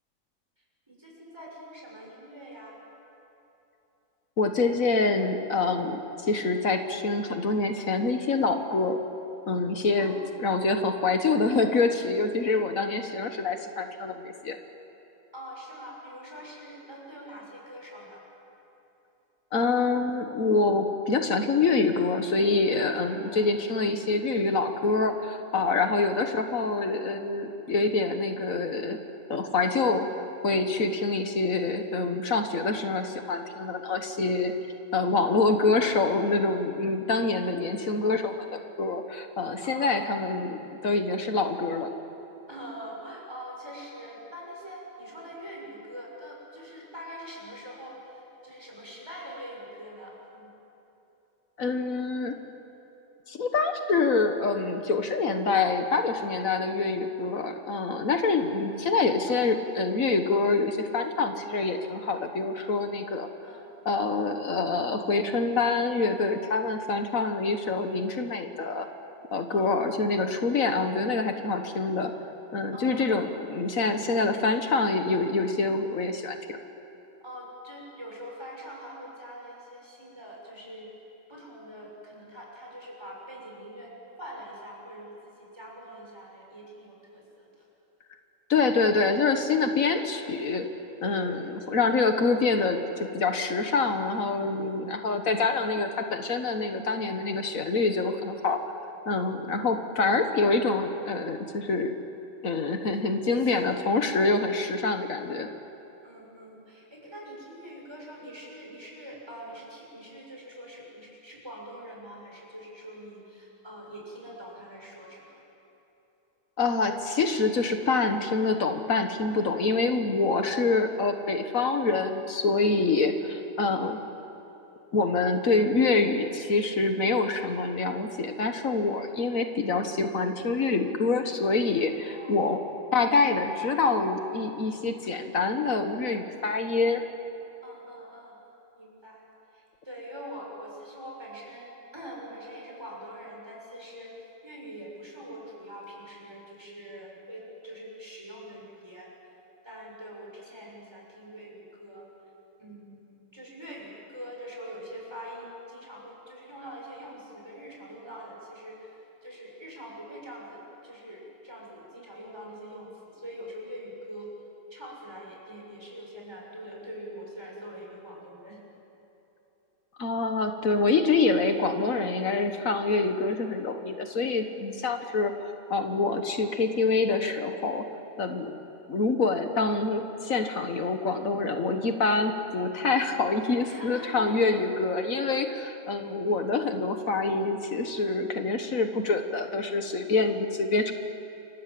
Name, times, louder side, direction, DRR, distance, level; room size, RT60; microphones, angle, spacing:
voice 1, 0.9-2.7 10.0-10.3 15.3-18.2 23.1-23.6 39.6-40.0 42.5-50.5 59.3-59.4 63.4-63.6 69.5-69.7 72.7-73.1 77.2-80.9 81.3-83.9 84.2-87.7 91.0-91.5 94.6-95.2 99.5-99.8 103.2-103.7 104.1-104.4 105.0-105.2 106.0-115.3 120.4-120.7 121.5-121.6 122.6-123.1 131.9-132.4 137.6-138.4 138.8-149.1 149.6-152.1 152.6-153.1 153.3-164.3 164.7-168.6 172.2-172.4 183.0-183.2 183.7-184.6, equal, 20° right, -2 dB, 6.8 m, -44 dB
voice 2, 4.4-9.0 9.5-10.1 10.4-14.6 19.5-29.0 29.3-30.1 30.4-34.5 34.9-41.9 51.6-52.4 53.3-63.3 63.9-68.9 69.3-72.1 72.5-76.6 88.5-90.7 91.0-98.6 99.1-102.0 102.4-105.5 116.6-124.0 124.9-132.6 132.9-137.0 170.0-177.8 178.2-178.6 178.9-190.9, left 3 dB, 80° left, 6 dB, 1.8 m, -26 dB
29.0 x 26.0 x 7.7 m, 2.9 s
omnidirectional pair, 1.4 m